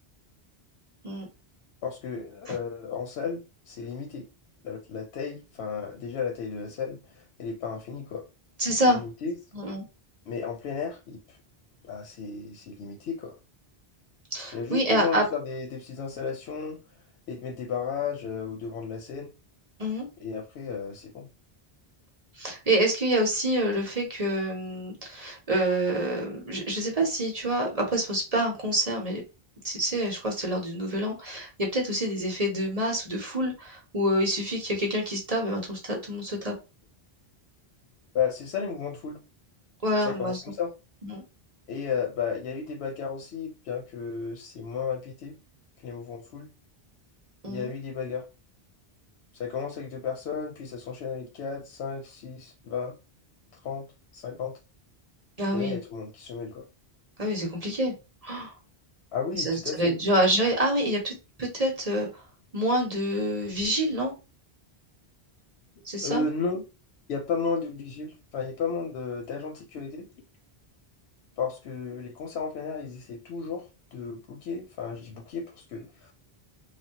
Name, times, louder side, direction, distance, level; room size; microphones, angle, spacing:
voice 1, 1.8-4.2 4.6-8.3 8.9-9.3 10.3-11.4 11.8-13.4 14.5-16.8 17.3-19.3 20.2-21.3 38.1-39.2 40.0-40.7 41.7-45.4 45.8-46.5 47.4-48.2 49.3-53.0 53.6-53.9 54.1-54.6 55.5-56.7 59.1-60.0 66.0-66.6 67.1-70.1 71.4-76.1, left 5 dB, 85° left, 0.9 m, -33 dB
voice 2, 8.6-9.0 9.5-9.8 14.3-15.2 19.8-20.1 22.4-29.2 29.6-36.5 39.8-40.4 41.0-41.2 47.4-47.7 55.4-55.8 57.2-57.9 58.2-58.5 59.3-61.1 61.4-62.1 62.5-64.1 65.8-66.2, right 1 dB, 40° right, 0.8 m, -27 dB
3.3 x 2.1 x 2.8 m
omnidirectional pair, 1.0 m